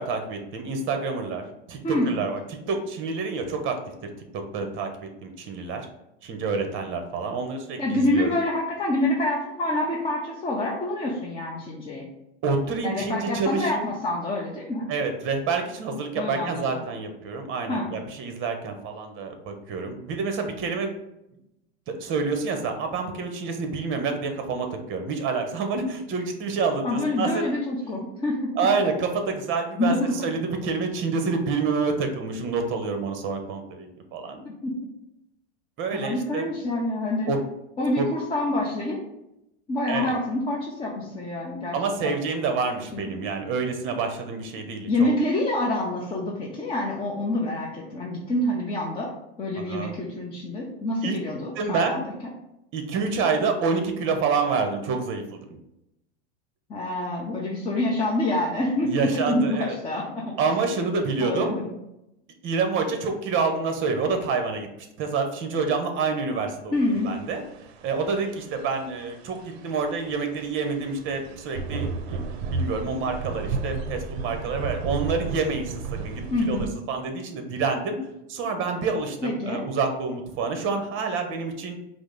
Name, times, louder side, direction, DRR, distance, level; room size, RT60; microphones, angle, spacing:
voice 1, 0.0-1.8 2.1-2.4 2.7-3.8 4.5-4.9 5.2-5.8 6.2-8.4 12.4-13.9 14.9-20.9 21.9-27.5 28.6-29.9 30.2-34.4 35.8-36.6 37.3-37.4 38.0-38.1 39.9-40.1 41.7-45.1 49.6-49.9 51.0-51.2 51.6-52.0 52.7-55.5 58.8-59.7 60.4-61.5 62.4-64.7 65.0-66.7 67.0-67.4 67.8-75.7 76.0-78.0 78.3-81.8, right 4 dB, 35° right, 5 dB, 0.8 m, -28 dB
voice 2, 1.8-2.2 7.8-12.1 12.8-14.9 16.2-16.9 17.7-17.9 26.8-28.4 29.8-30.1 34.6-34.7 35.9-37.3 37.8-39.0 39.7-42.1 42.9-43.1 44.9-49.1 49.4-52.1 56.7-60.4 61.2-61.7 66.7-67.1 76.3-76.7 79.2-79.6, left 1 dB, 15° left, -4 dB, 0.5 m, -27 dB
sound 1, 66.8-76.7, right 4 dB, 65° right, 0.6 m, -34 dB
4.9 x 2.0 x 3.8 m, 0.86 s
hypercardioid pair, 120°, 34 cm